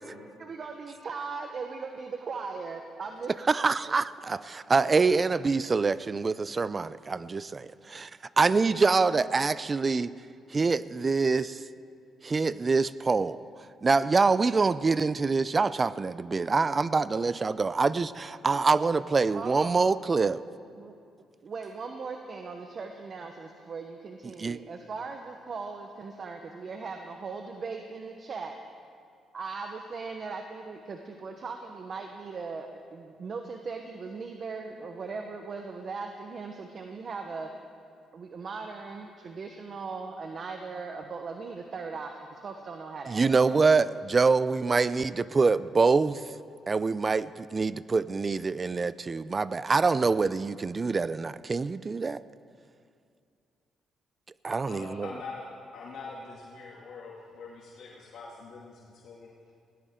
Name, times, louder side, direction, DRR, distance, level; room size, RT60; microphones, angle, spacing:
voice 1, 0.4-3.3 3.8-3.9 19.3-19.7 20.8-20.9 21.4-28.6 29.3-37.5 38.1-43.3, right 4 dB, 50° right, 4 dB, 1.1 m, -39 dB
voice 2, 3.5-8.1 8.4-10.1 10.5-11.6 12.2-13.4 13.8-20.4 24.4-24.6 43.1-46.3 46.7-52.2 54.4-55.1, right 4 dB, 30° right, 17 dB, 0.4 m, -25 dB
voice 3, 54.7-55.5 55.7-58.7 59.0-59.3, left 4 dB, 70° left, -5 dB, 2.4 m, -43 dB
20.0 x 17.5 x 3.8 m, 2.3 s
cardioid pair, 90°, 0 cm